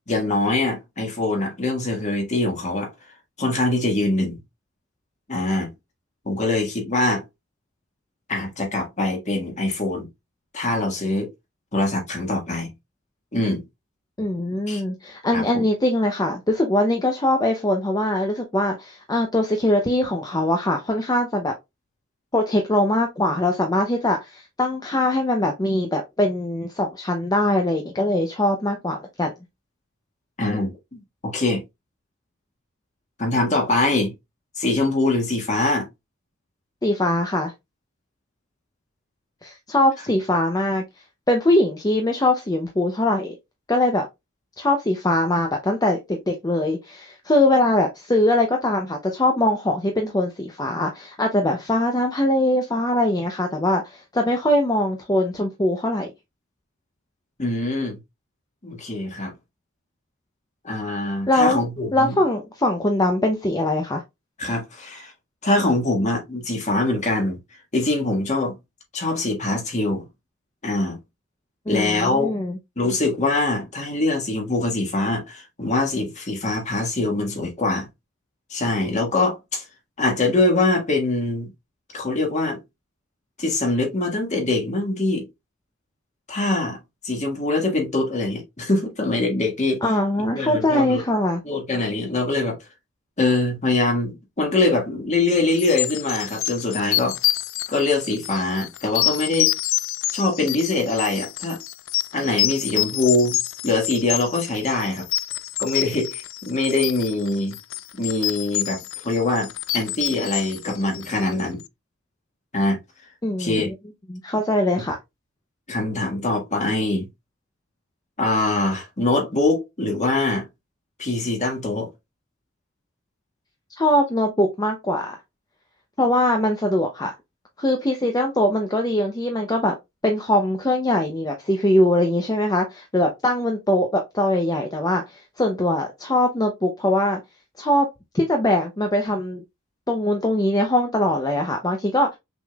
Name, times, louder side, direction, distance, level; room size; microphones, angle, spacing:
voice 1, 0.1-2.9 3.4-4.4 5.3-5.7 6.3-7.2 8.3-10.1 10.5-11.3 11.7-12.7 13.3-13.6 14.7-14.8 15.3-15.7 30.4-31.6 33.2-34.1 34.6-35.9 57.4-58.0 58.6-59.3 60.6-62.2 64.4-65.1 65.4-67.4 67.7-68.6 68.9-70.1 70.6-71.0 71.7-72.3 72.8-77.9 78.5-79.6 80.0-81.5 81.9-82.6 83.4-85.3 86.3-86.8 87.0-89.8 90.2-91.0 91.4-92.6 93.2-97.2 97.7-99.5 100.1-101.6 102.1-103.4 103.6-105.0 105.6-107.6 108.0-108.8 109.0-111.6 112.5-112.8 113.4-113.7 115.7-117.1 118.2-120.5 121.0-121.9, left 2 dB, 35° left, 1.7 m, -23 dB
voice 2, 14.2-21.5 22.3-29.3 36.8-37.5 39.4-40.8 41.3-43.3 43.7-44.1 44.6-56.1 61.3-61.6 61.9-64.0 71.7-72.6 89.8-91.4 113.2-113.7 114.1-115.0 123.8-125.1 126.0-127.2 127.6-129.7 130.0-137.2 137.6-137.9 138.1-139.4 139.9-142.2, left 1 dB, 20° left, 0.6 m, -22 dB
sound 1, 95.6-111.4, left 15 dB, 65° left, 0.4 m, -27 dB
6.0 x 3.7 x 2.3 m
head